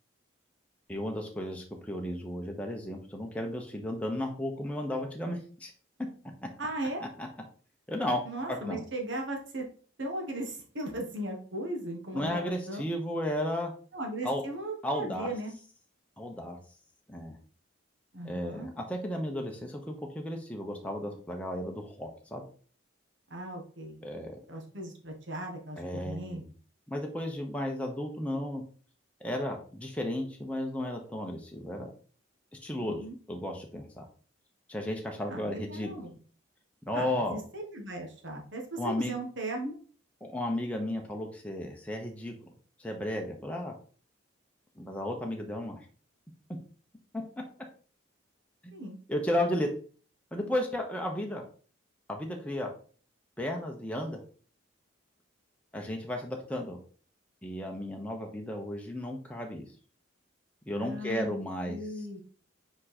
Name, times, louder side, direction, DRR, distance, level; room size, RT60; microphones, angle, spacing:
voice 1, 0.9-5.7 7.2-7.3 7.9-8.2 8.5-8.8 12.1-13.7 14.2-14.4 14.8-15.3 16.2-16.6 17.1-17.4 18.2-22.4 24.0-24.4 25.8-26.5 26.9-28.6 29.2-31.9 32.6-33.0 33.3-34.1 34.7-35.9 36.9-37.4 38.8-39.1 40.2-42.3 42.8-43.7 44.8-45.8 47.1-47.2 48.6-48.7 49.1-49.7 50.3-51.4 52.1-52.7 53.4-54.2 55.7-56.8 57.4-59.6 60.7-61.8, left 1 dB, 5° left, 1 dB, 0.9 m, -34 dB
voice 2, 6.6-7.0 8.2-9.7 10.0-12.8 13.9-15.5 18.1-18.7 23.3-24.0 24.5-26.4 32.8-33.2 35.3-36.2 36.9-39.8 48.7-49.0 60.7-61.4 61.6-62.2, right 1 dB, 70° right, 2 dB, 1.5 m, -37 dB
5.3 x 4.9 x 4.2 m, 0.43 s
head